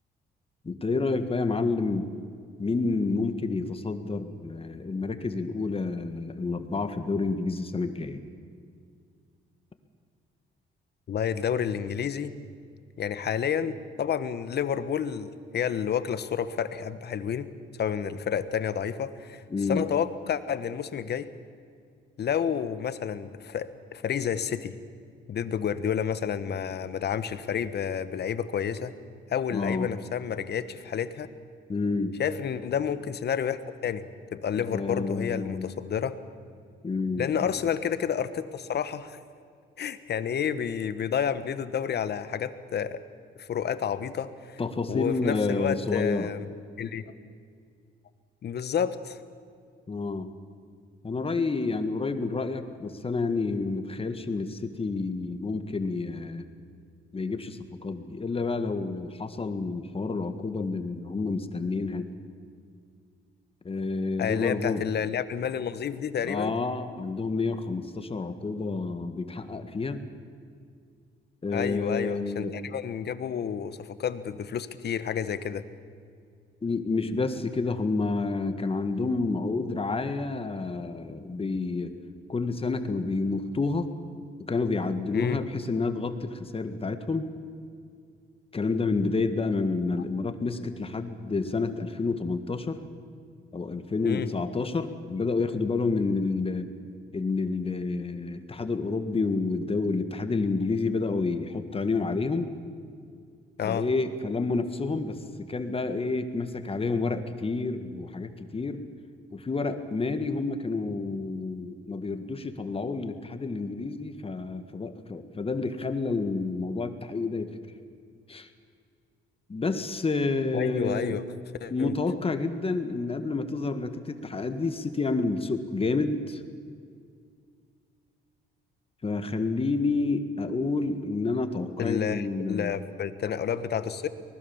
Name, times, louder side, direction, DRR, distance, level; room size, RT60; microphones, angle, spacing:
voice 1, 0.6-2.1 2.6-8.2 19.5-19.9 29.5-29.9 31.7-32.2 34.6-35.7 36.8-37.5 44.6-46.3 49.9-50.3 51.0-56.4 57.1-62.1 63.7-64.8 66.2-70.0 71.4-72.6 76.6-81.9 82.3-83.9 84.5-87.3 88.5-92.8 93.5-96.7 97.1-102.5 103.6-108.8 109.3-117.5 118.3-118.5 119.5-121.2 121.7-126.4 129.0-132.7, left 3 dB, 30° left, 9 dB, 1.8 m, -29 dB
voice 2, 11.1-12.3 13.0-17.5 17.8-19.4 19.7-21.3 22.2-24.8 25.3-28.9 29.3-31.3 32.2-36.2 37.2-39.2 39.8-43.0 43.4-44.6 44.9-46.4 46.8-47.0 48.4-49.2 64.2-66.5 71.5-75.7 85.1-85.4 94.0-94.3 103.6-103.9 120.5-121.2 121.6-121.9 131.8-134.1, left 8 dB, 55° left, 13 dB, 1.3 m, -30 dB
25.0 x 19.5 x 7.3 m, 2.2 s
cardioid pair, 90°, 20 cm